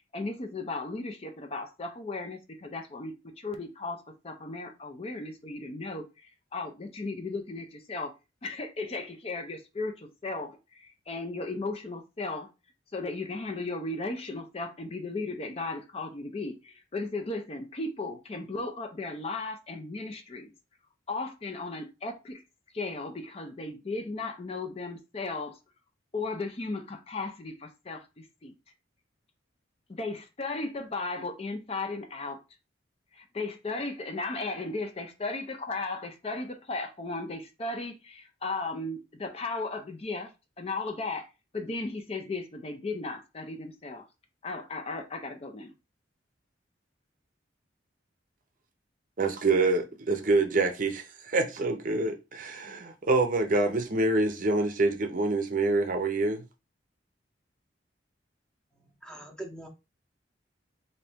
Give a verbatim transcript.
And this is about leadership and about self-awareness, because that's what maturity calls for, self-awareness, for you to know uh, that you need to be looking at yourself and taking care of your spiritual self and your emotional self, so that you can handle your relational self and be the leader that God has called you to be. But it says, listen, people can blow up their lives and ministries, often on an epic scale, because they did not know themselves or the human capacity for self-deceit. They studied the Bible inside and out. They studied, and I'm adding this, they studied the crowd, they studied the platform, they studied um, the power of the gift and all of that. But then he says this, but they did not study themselves. I, I, I got to go now. That's good. That's good, Jackie. That's so good. Oh, my God. Miss Mary is joining the stage. Good morning, Miss Mary. How are you? Uh, good morning.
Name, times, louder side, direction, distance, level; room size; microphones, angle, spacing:
voice 1, 0.1-8.1 8.4-12.5 12.9-20.5 21.1-22.4 22.7-25.6 26.1-28.5 29.9-32.4 33.1-40.3 40.6-41.3 41.5-44.1 44.4-45.7, left 3 dB, 35° left, 0.5 m, -36 dB
voice 2, 49.2-56.4, right 3 dB, 45° right, 0.6 m, -26 dB
voice 3, 58.8-59.7, right 1 dB, 5° left, 0.8 m, -43 dB
3.9 x 2.7 x 3.4 m
head